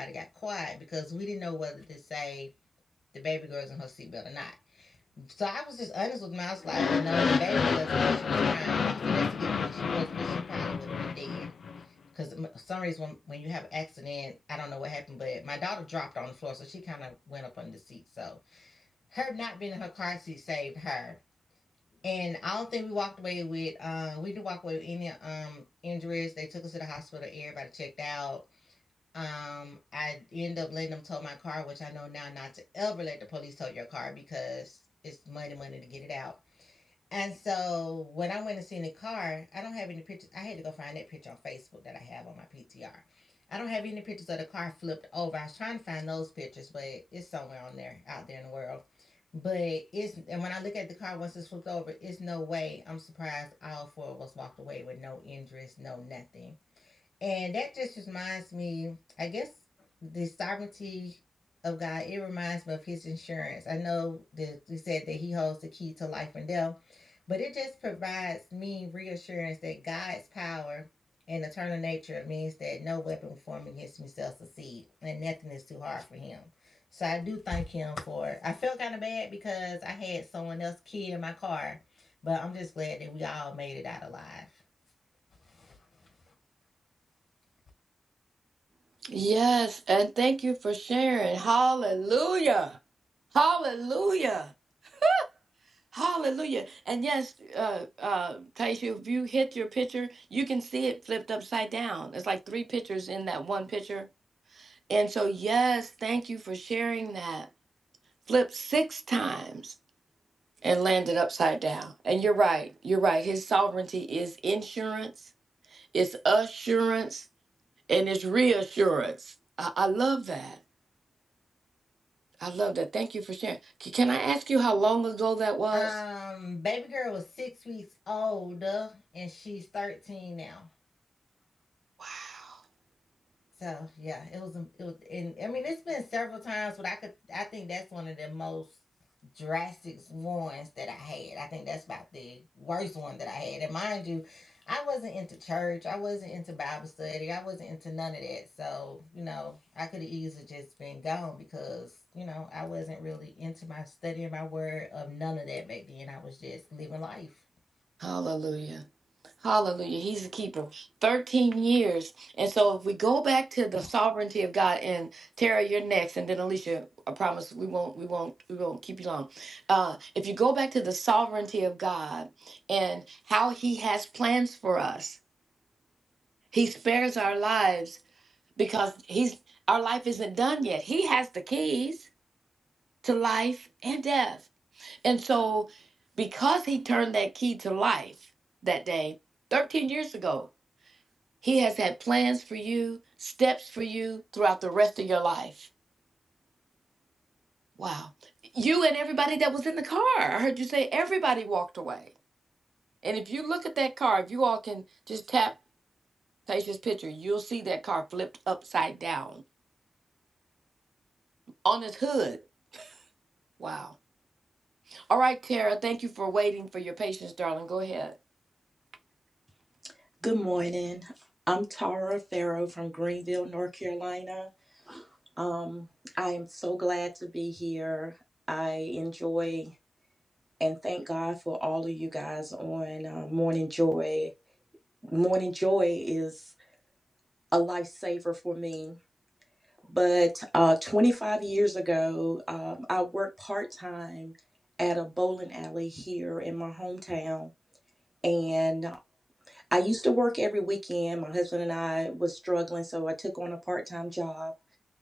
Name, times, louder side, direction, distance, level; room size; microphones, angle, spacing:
voice 1, 0.0-2.5 3.1-11.5 12.1-18.8 19.1-21.2 22.0-28.4 29.1-34.8 35.0-36.8 37.1-56.5 56.8-59.5 60.0-61.2 61.6-70.9 71.3-84.5 85.5-85.8 125.7-130.7 133.6-138.7 139.4-157.3 163.8-163.9, left 4 dB, 60° left, 1.8 m, -37 dB
sound 1, 6.6-11.8, left 5 dB, 80° left, 0.4 m, -29 dB
voice 2, 89.1-92.8 93.3-94.5 95.0-95.3 95.9-104.1 104.6-107.5 108.3-109.7 110.6-115.1 115.7-117.2 117.9-120.6 122.4-125.9 132.0-132.6 158.0-158.8 159.4-175.2 176.5-178.0 178.6-179.4 179.7-182.0 183.0-184.4 184.8-185.8 186.2-188.1 188.6-189.2 189.5-190.5 191.4-195.7 197.8-198.1 198.5-202.1 203.0-205.5 206.5-209.4 211.6-212.4 212.7-212.9 213.6-213.9 214.9-218.1, right 4 dB, 70° right, 0.6 m, -28 dB
voice 3, 220.2-221.1 221.5-224.5 224.9-225.0 225.4-225.9 226.1-228.1 228.5-229.7 230.6-234.3 235.1-236.4 237.5-239.0 239.9-244.3 244.8-247.5 248.2-249.0 249.5-254.5, equal, 10° right, 1.3 m, -29 dB
3.8 x 3.1 x 3.3 m
wide cardioid pair, 160°, 0 cm